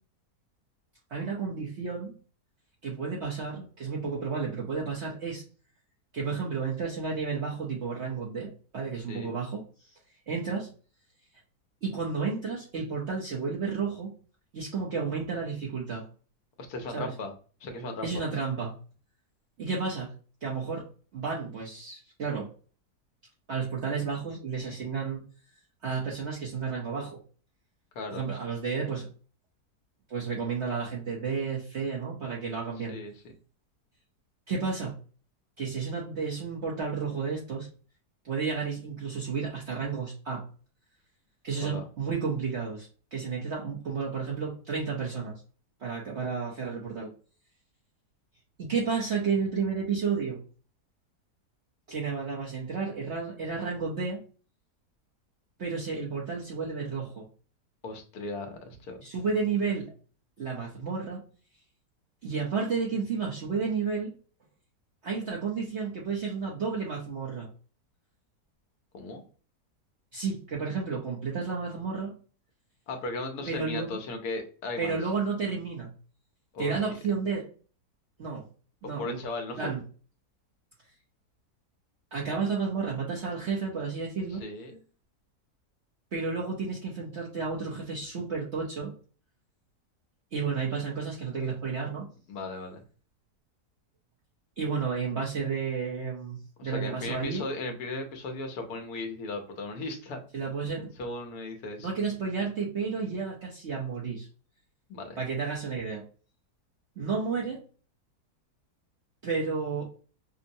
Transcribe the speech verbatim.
Hay una condición que puede pasar, que es muy poco probable, pero puede pasar, es que, por ejemplo, entras en un nivel bajo tipo rango D, ¿vale? Que es un sí. poco bajo. Entras, y cuando entras, el portal se vuelve rojo y es como que aumenta la dificultad. Hostia, es una ¿sabes? trampa. O sea, que es una trampa. Es una trampa. ¿Y qué pasa? Que a lo mejor van, pues, claro, a los portales bajos les asignan a las personas que son de rango bajo. Claro. Por ejemplo, a los D, pues, pues recomiendan a la gente D, C, ¿no? Para que lo hagan bien. Sí, sí. ¿Qué pasa? Que si es, una, es un portal rojo de estos, puede llegar incluso a subir hasta rangos A. Que esos son muy complicados. Que se necesitan, como por ejemplo, treinta personas para, para cerrar el portal. ¿Y qué pasa que en el primer episodio? Que nada más entrar, era, era rango D, pero se, el portal se vuelve rojo. Ostras, chaval. Sube de nivel la mazmorra, y aparte de que encima sube de nivel, hay otra condición que puede ser una doble mazmorra. ¿Cómo? Sí, que por ejemplo, completas la mazmorra. Ah, pero que no, no se termina todo, sino que hay Pero más. luego no termina. Te da la opción de... No. Pues no. Por el chaval, ¿no? Claro. Acabas la mazmorra, matas al jefe, por así decirlo. Sí. Pero luego tienes que enfrentarte a otro jefe súper tocho. Y bueno, ahí pasan cosas que no te quiero spoilear, ¿no? Vale, vale. Y bueno, en base de... O sea, que en el, primer episodio, en el primer episodio se lo pone muy difícil al protagonista. Si la pones... Según me dices... No quiero spoilearte, pero llega casi a morir. Vale. Para que te hagas una idea. No muere, pero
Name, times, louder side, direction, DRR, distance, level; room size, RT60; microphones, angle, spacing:
voice 1, 1.1-2.1 2.8-5.4 6.1-9.6 10.3-10.7 11.8-14.1 14.5-16.1 16.9-17.1 18.0-18.7 19.6-20.1 20.4-20.9 21.1-22.5 23.5-25.2 25.8-27.2 28.1-29.1 30.1-32.9 34.5-34.9 35.6-37.7 38.2-40.4 41.4-45.4 45.8-47.1 48.6-50.4 51.9-54.2 55.6-57.3 59.0-59.9 60.4-61.2 62.2-64.1 65.0-67.5 70.1-72.1 73.5-74.0 74.8-75.9 76.6-77.5 78.2-78.4 78.8-79.2 79.6-79.8 82.1-84.4 86.1-88.9 90.3-92.1 94.6-97.4 100.3-100.9 101.8-104.3 105.2-106.0 107.0-107.6 109.2-109.8, right 5 dB, 50° right, -4 dB, 0.9 m, -32 dB
voice 2, 8.9-9.3 16.7-17.3 17.6-18.2 27.9-28.2 32.8-33.1 41.6-41.9 57.8-59.0 68.9-69.2 72.9-75.0 76.5-76.8 79.0-79.7 84.4-84.8 92.3-92.8 96.6-100.2 101.0-101.9 104.9-105.2, left 2 dB, 75° left, 4 dB, 1.3 m, -36 dB
5.3 x 2.1 x 2.6 m, 0.38 s
omnidirectional pair, 1.7 m